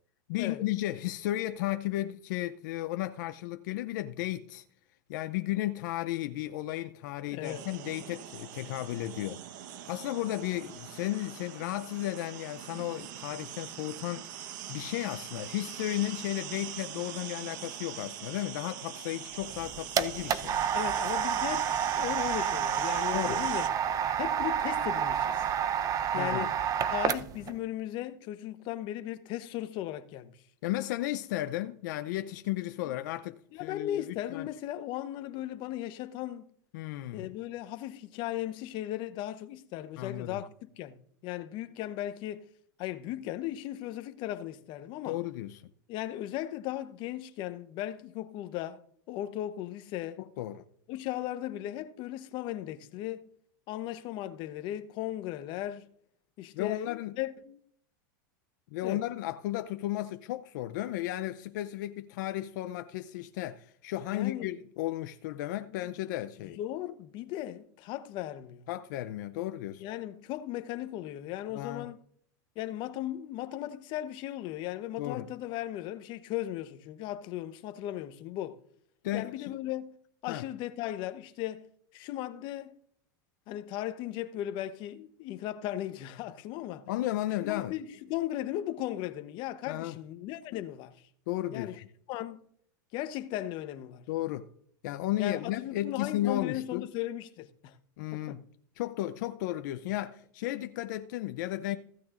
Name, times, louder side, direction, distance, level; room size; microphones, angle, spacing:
voice 1, 0.3-4.6 5.1-9.4 9.9-20.6 23.1-23.4 26.1-26.5 30.6-34.5 36.7-37.3 40.0-40.4 45.1-45.6 50.4-50.6 56.5-57.1 58.7-66.6 68.7-69.8 71.5-71.9 75.0-75.3 79.0-79.5 80.3-80.4 86.9-87.7 89.7-90.0 91.3-91.8 94.1-94.5 94.8-96.9 98.0-98.4 98.8-101.8, left 15 dB, 70° left, 0.6 m, -34 dB
voice 2, 7.3-7.6 20.7-23.7 24.2-25.5 26.1-26.5 26.9-30.4 32.8-32.9 33.5-36.5 37.1-42.5 42.8-45.2 45.9-48.8 49.1-50.2 50.9-53.3 53.7-55.9 56.4-57.6 58.8-59.0 64.1-64.6 66.4-68.7 69.8-72.0 72.6-78.6 79.1-80.0 80.2-81.7 81.9-82.7 83.5-86.9 87.4-91.0 91.5-91.8 92.1-92.4 92.9-94.0 95.2-97.8 98.1-98.4, left 13 dB, 50° left, 1.0 m, -37 dB
sound 1, 7.4-23.7, right 11 dB, 70° right, 1.2 m, -43 dB
sound 2, 19.4-27.5, right 8 dB, 35° right, 0.7 m, -29 dB
15.5 x 9.3 x 2.5 m
hypercardioid pair, 115°, 11 cm